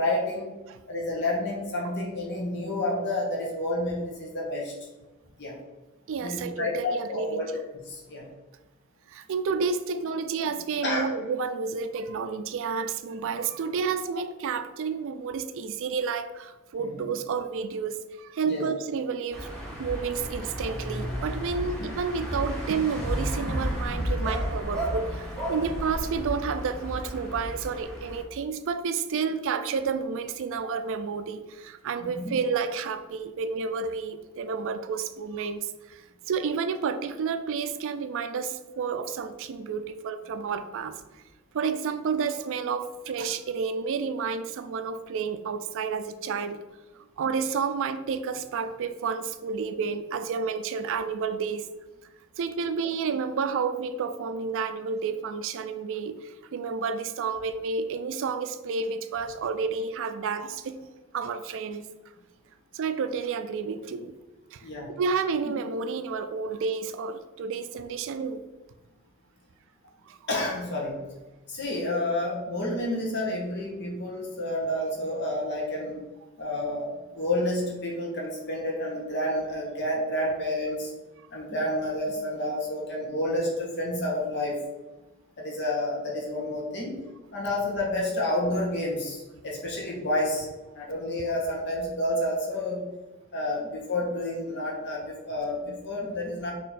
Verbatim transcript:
writing, that is a learning something any new of the that is old memories is the best. Yeah. We Yes, I should try totally to agree with forward you. this. Yeah. In today's technology, as we know, everyone uses technology apps, mobiles. Today has made capturing memories easily, like photos or videos. Help us Yes. relive moments instantly. But when even without them, memories in our mind remain powerful. In the past, we don't have that much mobiles or anything, but we still capture the moments in our memory, and we feel like happy whenever we remember those moments. So even a particular place can remind us for, of something beautiful from our past. For example, the smell of fresh rain may remind someone of playing outside as a child, or a song might take us back to a fun school event, as you mentioned, annual days. So it will be remember how we performed in the annual day function, and we remember the song when we any song is played which was already have danced with our friends. So I totally agree with you. Yeah. Do you have any memory in your old days or today's generation? Sorry. See, uh, old memories are every people's uh, and also uh, like an uh, oldest people can spend it and grand uh, grand grandparents and grandmothers and also can oldest friends our life. That is a that is one more thing, and also the best outdoor games, especially boys. Not only uh, sometimes girls also uh, before doing not uh, bef- uh, before there is not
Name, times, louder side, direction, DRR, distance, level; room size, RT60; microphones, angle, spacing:
voice 1, 0.0-0.5 0.9-4.7 5.4-5.5 6.2-7.5 7.9-8.3 10.8-11.1 18.5-18.6 21.6-21.7 32.0-32.3 64.6-64.9 70.3-71.0 71.5-76.0 76.4-76.9 77.1-80.9 81.3-84.6 85.4-86.9 87.3-90.5 90.7-92.9 93.3-96.5, left 1 dB, 55° left, -3 dB, 1.3 m, -29 dB
voice 2, 6.1-7.4 9.1-19.5 19.8-41.2 41.5-46.6 47.0-51.7 52.4-60.8 61.1-61.9 62.7-64.2 64.5-64.7 65.0-68.4 70.1-70.2, right 5 dB, 65° right, 11 dB, 0.4 m, -30 dB
sound 1, 19.3-28.2, equal, ahead, 1.5 m, -32 dB
4.3 x 3.0 x 4.1 m, 1.1 s
head